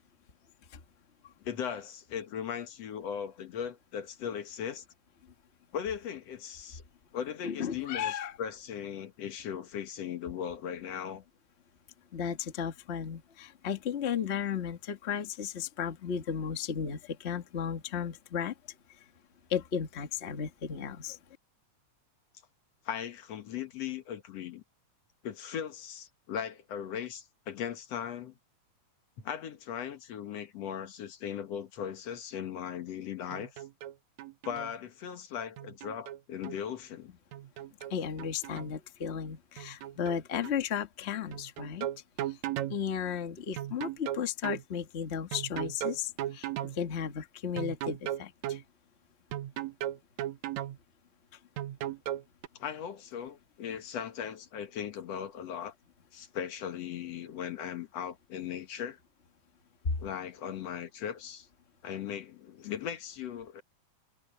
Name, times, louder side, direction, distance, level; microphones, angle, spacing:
voice 1, 1.4-4.8 5.7-6.8 7.1-11.2 22.9-24.6 25.2-28.4 29.2-33.6 34.4-37.1 52.6-55.7 56.1-59.0 60.0-61.5 61.8-63.6, left 8 dB, 55° left, 2.3 m, -38 dB
voice 2, 7.4-8.3 12.1-18.5 19.5-21.2 37.9-41.9 42.3-42.4 42.7-48.6 59.8-59.9, left 7 dB, 90° left, 0.5 m, -34 dB
sound 1, 33.3-33.9 34.2-34.7 35.6-36.6 37.3-38.7 39.6-40.2 40.4-40.6 41.3-42.8 43.6-44.6 45.3-46.8 47.6-48.6 49.3-50.8 51.6-52.5, right 12 dB, 70° right, 2.1 m, -36 dB
omnidirectional pair, 3.7 m